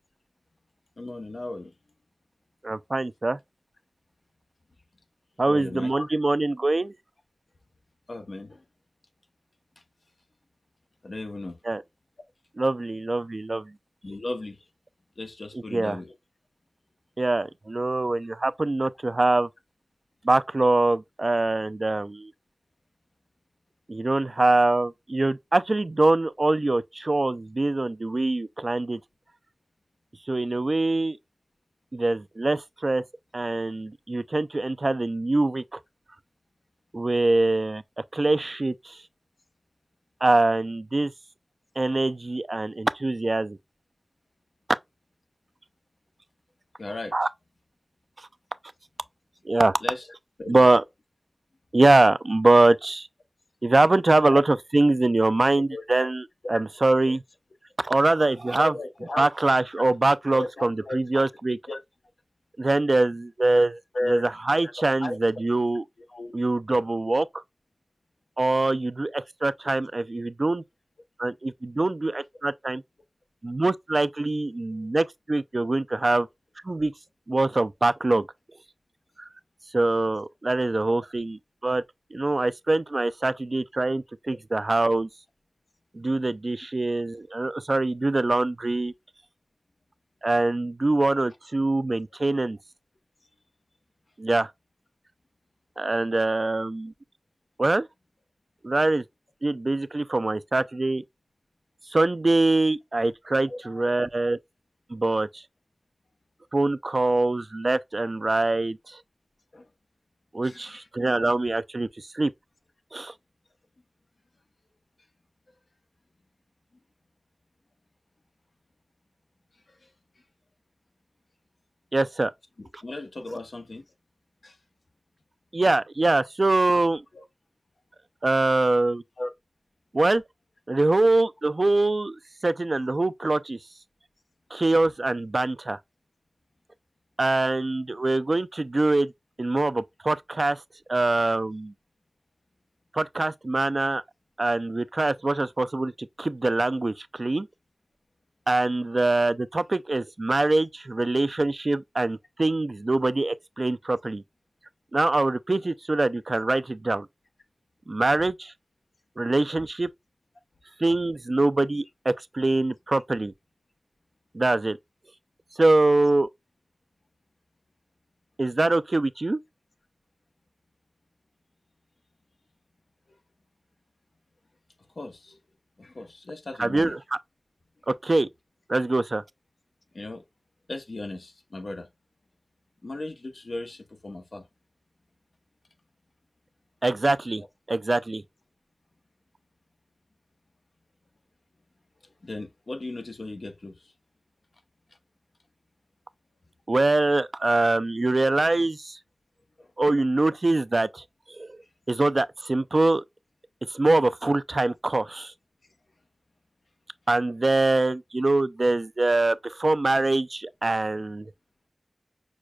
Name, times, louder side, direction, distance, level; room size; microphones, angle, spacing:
voice 1, 1.0-1.7 5.4-6.2 8.1-8.6 11.0-11.6 14.0-14.6 15.2-16.1 46.8-47.1 49.8-50.1 50.4-50.6 54.3-54.4 55.4-56.1 56.4-56.6 57.0-57.1 58.5-59.3 60.3-61.2 61.7-61.8 63.5-63.6 63.9-64.3 64.6-64.7 65.0-65.2 66.1-66.3 92.2-92.4 103.5-103.9 109.5-109.7 110.4-110.9 122.6-123.8 124.4-124.6 127.1-127.2 129.2-129.3 175.0-175.4 175.8-176.9 179.9-180.2 180.7-181.9 182.8-184.4 192.2-193.8 199.6-199.7, left 2 dB, 85° left, 0.7 m, -35 dB
voice 2, 2.6-3.4 5.4-6.9 11.7-11.8 12.6-13.7 15.7-16.0 17.2-19.5 20.2-22.3 23.9-29.0 30.3-31.2 31.9-33.0 33.3-35.6 36.9-37.8 38.1-39.0 40.2-41.1 41.8-43.6 47.1-47.3 49.5-49.8 50.5-50.8 51.7-53.1 53.6-57.2 57.8-58.7 59.2-61.6 62.6-63.7 64.1-65.8 66.3-67.4 68.4-70.6 71.2-72.8 73.4-76.3 76.6-76.9 77.3-78.3 79.7-81.8 82.1-85.1 85.9-88.9 90.2-92.6 94.2-94.5 95.8-96.9 97.6-97.9 98.6-99.0 99.4-101.0 101.9-104.4 104.9-105.4 106.5-108.8 110.3-112.3 112.9-113.1 121.9-122.3 125.5-127.0 128.2-129.0 129.9-130.2 130.7-132.2 132.4-133.6 134.5-135.8 137.2-139.1 139.4-140.6 140.9-141.7 142.9-144.0 144.4-147.5 148.5-154.2 154.9-157.1 157.9-158.5 159.2-159.9 160.8-163.3 164.3-164.8 165.6-166.3 168.4-169.4 176.6-177.0 177.9-178.3 178.7-179.2 186.8-187.4 187.7-188.2 196.7-199.0 199.8-201.0 201.4-201.6 201.9-203.0 203.7-205.3 207.1-211.3, right 2 dB, 60° right, 0.3 m, -23 dB
6.1 x 2.2 x 2.2 m
wide cardioid pair, 40°, 0 cm